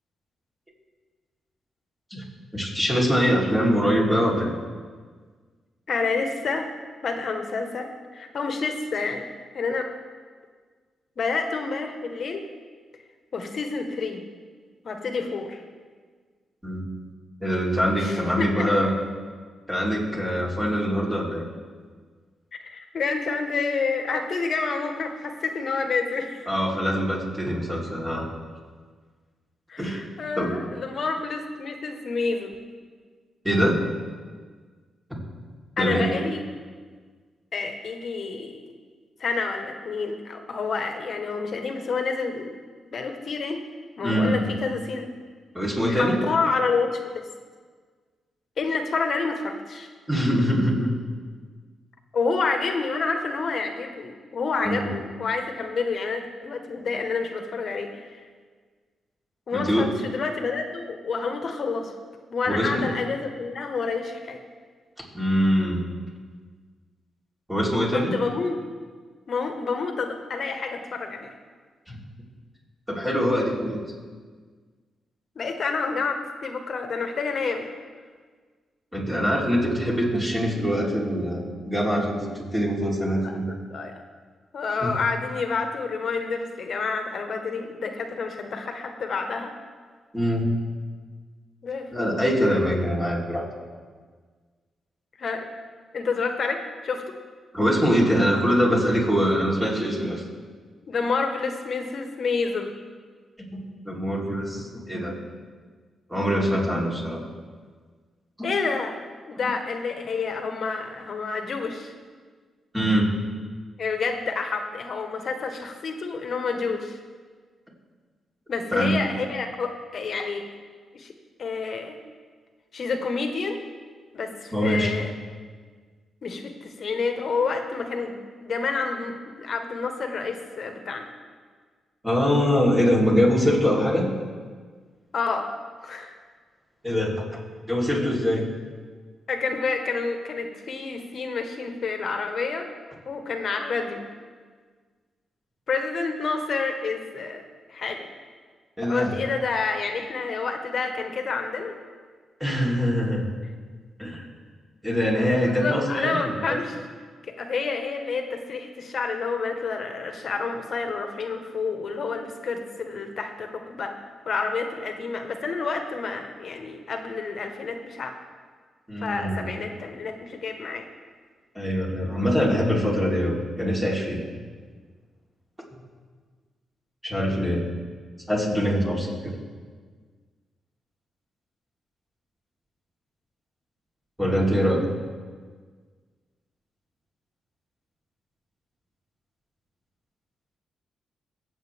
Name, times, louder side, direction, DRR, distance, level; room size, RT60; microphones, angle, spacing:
voice 1, 2.5-4.5 16.6-16.8 17.4-18.9 19.7-21.4 26.5-28.3 29.8-30.0 30.4-30.6 33.4-33.8 35.1-35.2 35.8-36.2 44.0-44.5 45.5-46.2 50.1-50.9 54.6-54.8 59.5-59.9 62.5-62.9 65.1-65.8 67.5-68.2 71.9-72.0 72.9-73.8 78.9-82.2 82.5-83.4 84.8-84.9 90.1-90.5 91.9-93.4 97.5-100.2 103.9-105.2 106.1-107.3 108.4-108.5 112.7-113.1 118.7-118.9 124.5-124.9 132.0-134.1 136.8-137.4 137.7-138.4 148.8-149.1 152.4-153.3 154.0-154.2 154.8-156.4 168.9-169.4 171.5-174.3 177.0-177.6 178.3-179.4 184.2-184.8, equal, 10° right, -4 dB, 4.0 m, -23 dB
voice 2, 5.9-6.7 7.0-9.3 9.5-9.9 11.2-12.5 13.3-14.2 14.8-15.6 18.0-18.7 22.6-26.5 29.7-32.5 35.8-36.4 37.5-38.7 39.2-42.6 42.9-43.6 44.0-45.1 45.9-47.3 48.6-49.9 52.1-58.2 59.5-61.9 62.3-64.4 67.9-68.6 69.3-71.3 75.3-77.7 83.2-83.9 84.5-89.5 91.6-92.1 95.2-95.4 95.9-97.2 100.9-102.7 108.4-109.0 109.3-111.9 113.8-117.0 118.5-120.5 120.9-121.1 121.4-122.0 122.7-123.6 124.1-125.1 126.2-131.1 135.1-135.5 135.8-136.2 139.3-142.7 143.0-144.1 145.7-147.4 147.7-148.1 148.9-151.8 155.1-156.8 157.3-164.0 164.2-168.1 169.0-170.9, left 4 dB, 60° left, 5 dB, 1.5 m, -29 dB
24.0 x 8.1 x 3.7 m, 1.5 s
cardioid pair, 80°, 0 cm